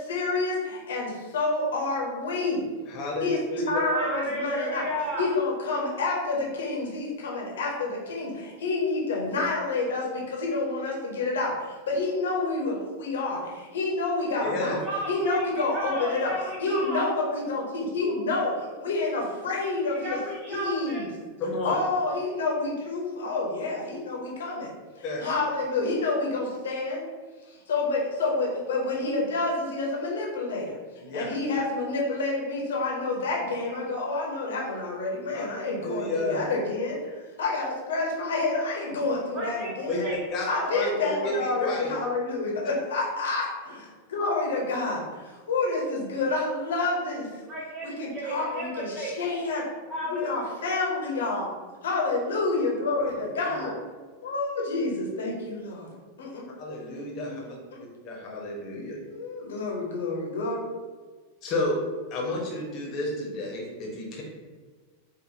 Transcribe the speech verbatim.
serious, and so are we. His time is running out. He's going to come after the kings. He's coming after the kings. He needs to annihilate us because he don't want us to get it out. But he know we we are. He know we got a mouth. He know we going to open it up. He know what we going to teach. He know we ain't afraid of his schemes. Oh, he know we true. Oh, yeah. He know we coming. Hallelujah. He know we going to stand. So, but, so what, what, what he does is he is a manipulator. Yeah. And he has manipulated me, so I know that game. I go, oh, I know that one already. Man, I ain't going yeah. through that again. I got to scratch my head. I ain't going through that again. I did that one already. Hallelujah. Glory to God. Oh, this is good. I love this. We can talk, we can share. We are family, y'all. Hallelujah. Glory to God. Oh, Jesus. Thank you, Lord. Hallelujah. Hallelujah. Hallelujah. Glory, glory, glory. So I want you to do this today, if you can.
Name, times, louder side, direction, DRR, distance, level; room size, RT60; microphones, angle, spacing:
voice 1, 0.1-2.6 3.2-4.9 5.2-14.8 15.1-16.3 16.6-20.2 20.5-21.1 21.6-27.0 27.5-30.8 31.1-37.1 37.4-40.1 40.4-43.4 44.1-47.3 47.8-49.6 50.0-51.5 51.8-53.7 54.2-55.9 56.2-57.8 59.1-60.6, left 3 dB, 60° left, -2 dB, 0.9 m, -28 dB
voice 2, 2.9-3.6 14.4-14.8 21.4-21.8 25.0-25.2 31.0-31.3 35.3-35.4 35.8-36.4 39.9-40.0 40.3-40.4 40.7-41.9 53.0-53.7 56.6-57.4 58.0-59.0 61.4-61.8 62.1-64.2, left 2 dB, 35° left, -1 dB, 1.0 m, -31 dB
voice 3, 3.9-5.3 14.7-17.1 19.9-21.1 39.3-39.7 40.0-41.2 47.4-49.3 49.9-50.7, right 1 dB, 20° right, -4 dB, 0.7 m, -34 dB
4.7 x 2.5 x 2.7 m, 1.4 s
figure-of-eight pair, 90°, 0 cm